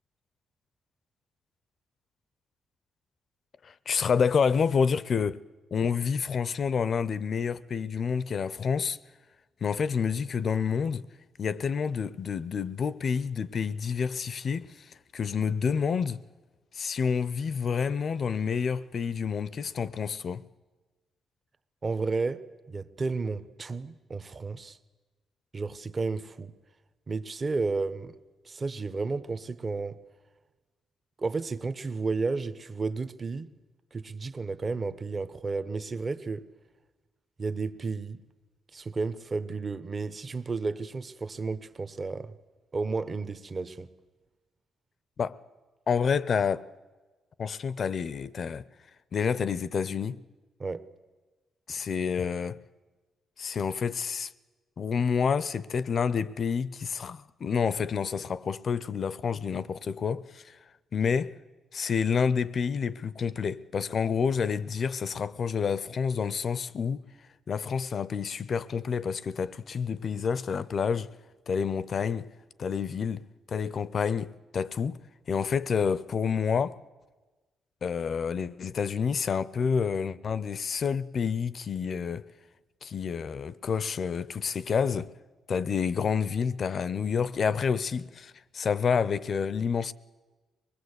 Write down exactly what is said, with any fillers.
Tu seras d'accord avec moi pour dire que on vit franchement dans l'un des meilleurs pays du monde qu'est la France. Mais en fait, je me dis que dans le monde, il y a tellement de, de, de beaux pays, de pays diversifiés, que je me demande si on vit vraiment dans le meilleur pays du monde. Qu'est-ce que t'en penses, toi? En vrai, il y a tellement tout en France. Genre, c'est quand même fou. Mais tu sais, euh, ça, j'y ai vraiment pensé quand... En fait, c'est quand tu voyages et que tu vois d'autres pays que tu te dis qu'on a quand même un pays incroyable. Mais c'est vrai que il y a des pays qui sont quand même fabuleux. Mais si tu me poses la question, c'est forcément que tu penses à, à au moins une destination. Bah, en vrai, t'as, franchement, t'as les, t'as, déjà, t'as les États-Unis. Ouais. C'est, euh, c'est en fait, c'est- pour moi, c'est peut-être l'un des pays qui sera, non, en fait, non, ça se rapproche pas du tout de la France, je dis n'importe quoi. Mais c'est l'un des pays les plus complets. Parce qu'en gros, j'allais te dire, ça se rapproche de la France dans le sens où la France, c'est un pays super complet parce que t'as tout type de paysage, t'as la plage, t'as les montagnes, t'as les villes, t'as les campagnes, t'as tout. Et en fait, euh, pour moi, euh, les États-Unis, c'est un peu euh, l'un des seuls pays qui, euh, qui euh, coche euh, toutes ces cases. T'as des grandes villes, t'as New York, et après aussi, ça va avec euh, l'immensité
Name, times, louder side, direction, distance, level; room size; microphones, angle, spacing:
voice 1, 3.6-5.4 5.7-9.0 9.6-11.1 11.4-16.2 16.7-20.4 45.2-45.4 45.9-46.7 47.4-48.6 49.1-50.2 51.7-52.6 53.4-54.3 54.8-60.6 60.9-61.4 61.7-67.0 67.5-71.1 71.5-72.3 72.6-75.0 75.3-76.8 77.8-82.3 82.8-85.1 85.5-89.9, left 6 dB, 50° left, 0.7 m, -29 dB
voice 2, 21.8-24.8 25.5-26.5 27.1-28.2 28.4-30.0 31.2-33.5 33.9-36.5 37.4-38.2 38.7-42.3 42.7-43.9 50.6-50.9, right 4 dB, 35° right, 1.0 m, -32 dB
24.0 x 20.5 x 8.1 m
cardioid pair, 90°, 0 cm